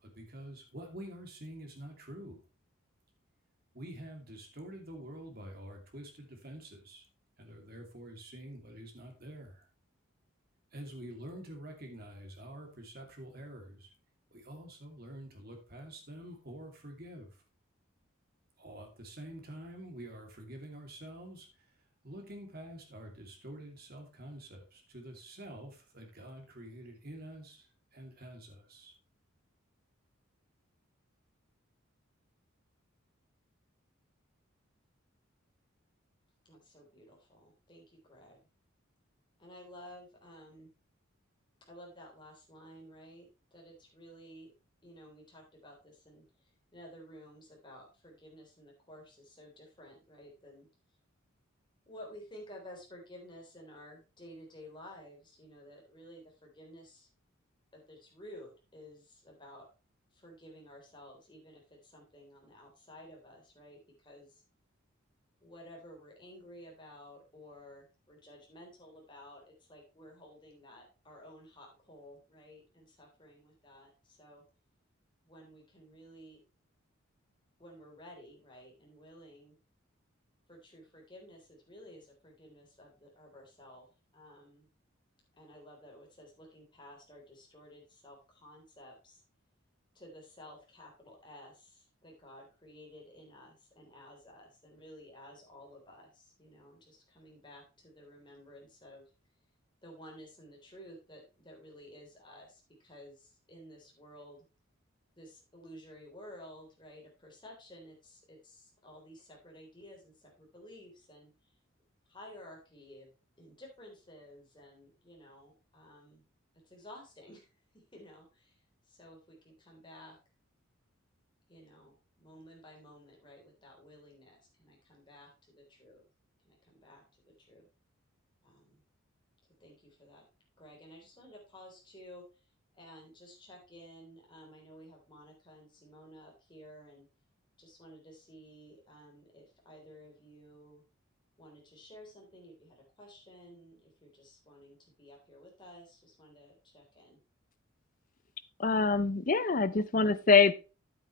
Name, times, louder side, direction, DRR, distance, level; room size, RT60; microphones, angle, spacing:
voice 1, 0.0-2.4 3.7-7.0 7.4-9.7 10.7-13.9 14.3-17.4 18.6-21.5 22.0-28.9, right 1 dB, 45° right, 3 dB, 2.6 m, -47 dB
voice 2, 36.5-38.4 39.4-40.7 41.7-43.3 43.5-44.5 44.8-46.3 46.7-50.7 51.9-57.1 57.7-59.6 60.1-64.4 65.4-74.4 75.2-76.4 77.6-79.6 80.5-83.9 84.1-84.7 85.4-89.2 90.0-99.1 99.8-104.4 105.2-111.3 112.1-113.1 113.4-116.2 116.6-117.5 117.7-118.6 118.9-120.2 121.5-126.0 126.4-127.0 127.4-127.6 128.4-128.8 129.6-130.2 130.6-132.2 132.7-137.1 137.6-140.8 141.4-147.2, equal, 20° left, 0 dB, 3.6 m, -53 dB
voice 3, 148.6-150.5, left 4 dB, 40° left, 15 dB, 0.6 m, -24 dB
10.0 x 8.7 x 3.1 m, 0.32 s
head